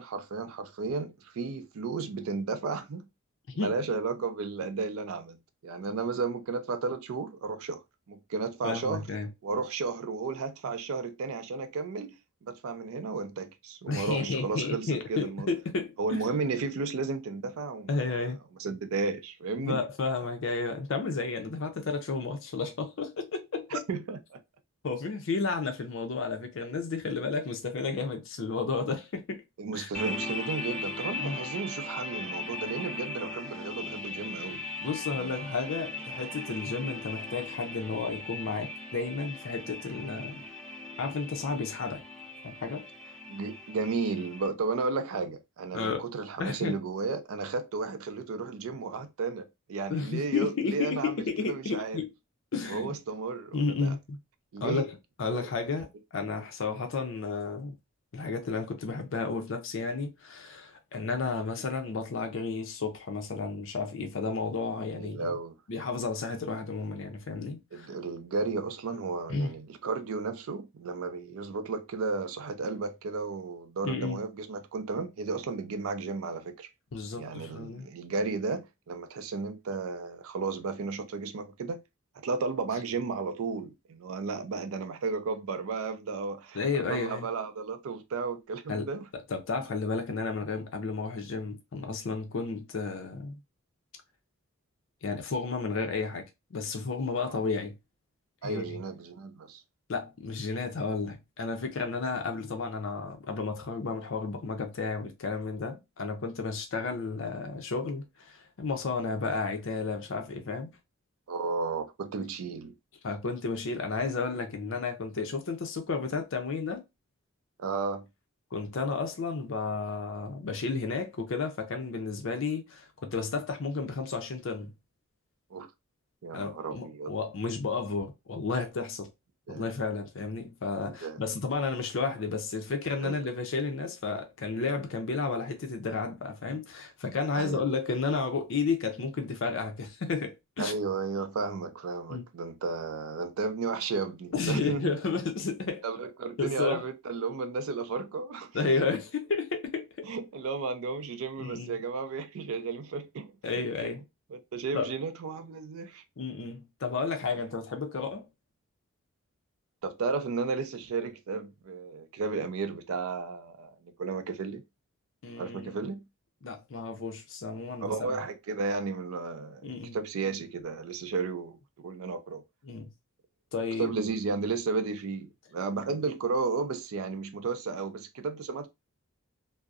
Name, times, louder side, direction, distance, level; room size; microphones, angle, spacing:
voice 1, 0.0-3.1 3.5-5.4 5.6-7.8 8.1-9.1 9.4-15.5 16.0-18.1 18.6-19.8 23.7-24.4 29.6-35.4 43.3-52.0 52.7-54.0 54.5-54.9 55.3-55.5 65.0-65.6 67.7-76.7 77.2-81.8 82.2-89.1 97.2-97.4 98.4-99.6 111.3-112.8 117.6-118.1 125.5-125.7 126.2-127.1 129.5-129.6 130.8-131.2 133.0-133.2 137.3-137.6 140.6-145.0 145.8-148.5 150.0-153.3 153.6-153.7 154.3-156.0 159.8-164.6 165.4-166.0 167.8-172.4 173.8-178.7, right 4 dB, 85° right, 0.4 m, -33 dB
voice 2, 8.6-9.3 13.9-16.3 17.9-18.4 19.6-23.8 24.8-29.4 29.7-29.9 31.2-31.4 34.5-40.4 41.0-42.0 42.4-42.8 45.7-46.0 46.4-46.8 49.9-52.1 52.5-53.0 53.5-54.2 54.6-57.7 58.1-65.3 65.7-67.9 69.3-69.5 73.8-74.2 76.9-77.9 86.5-87.3 88.7-88.9 89.1-93.4 95.0-96.2 96.5-97.7 98.4-98.8 99.9-110.7 113.0-116.8 118.5-124.7 126.3-129.1 129.5-140.7 142.1-142.2 144.3-145.8 146.4-146.8 148.5-150.1 151.4-151.7 153.4-154.0 154.7-154.9 156.2-158.3 165.2-165.8 166.4-168.2 169.6-170.0 172.7-172.9 173.5-173.9, left 4 dB, 65° left, 0.5 m, -32 dB
sound 1, 29.9-44.5, left 3 dB, 5° left, 0.4 m, -39 dB
2.6 x 2.0 x 2.3 m
head